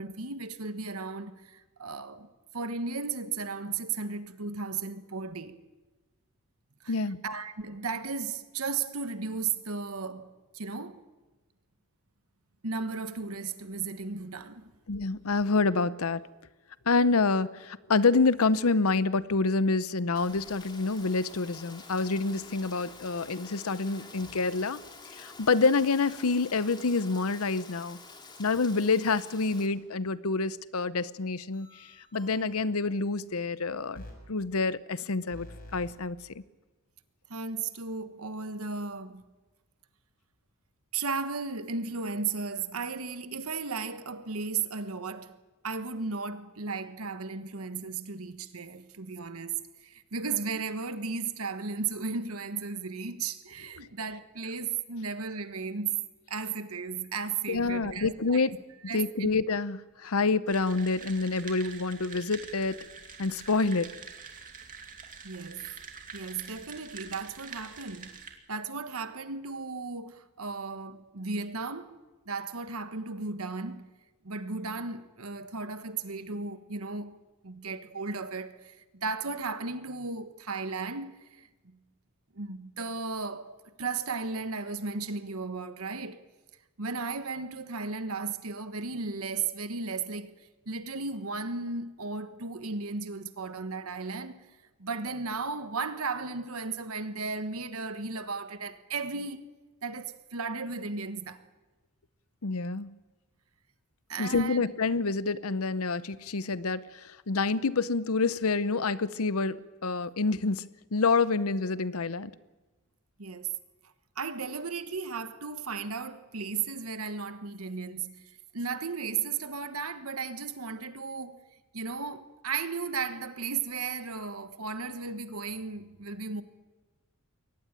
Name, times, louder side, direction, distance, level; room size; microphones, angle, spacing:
voice 1, 0.0-2.3 2.5-5.5 6.8-7.0 7.2-11.0 12.6-14.7 37.3-39.2 40.9-45.4 45.6-58.5 58.9-59.3 65.2-65.7 66.1-68.1 68.5-71.9 72.3-73.9 74.2-81.8 82.3-86.2 86.8-90.4 90.7-94.4 94.8-99.4 99.8-101.4 104.1-104.7 113.2-113.5 114.2-121.4 121.7-126.4, right 4 dB, 70° right, 1.4 m, -35 dB
voice 2, 6.9-7.2 14.9-16.3 16.9-24.8 25.2-28.0 28.4-31.7 32.1-34.0 34.3-35.5 35.7-36.2 57.5-58.6 58.9-62.8 63.2-63.9 102.4-102.9 104.2-112.3, left 4 dB, 75° left, 0.8 m, -27 dB
Rain, 20.2-29.7, left 3 dB, 20° left, 2.7 m, -49 dB
sound 1, 23.8-25.5 31.5-32.7 33.9-34.1 35.3-35.9, left 1 dB, 40° left, 6.7 m, -50 dB
sound 2, 60.5-68.3, right 6 dB, 40° right, 2.6 m, -46 dB
22.5 x 18.5 x 9.0 m
head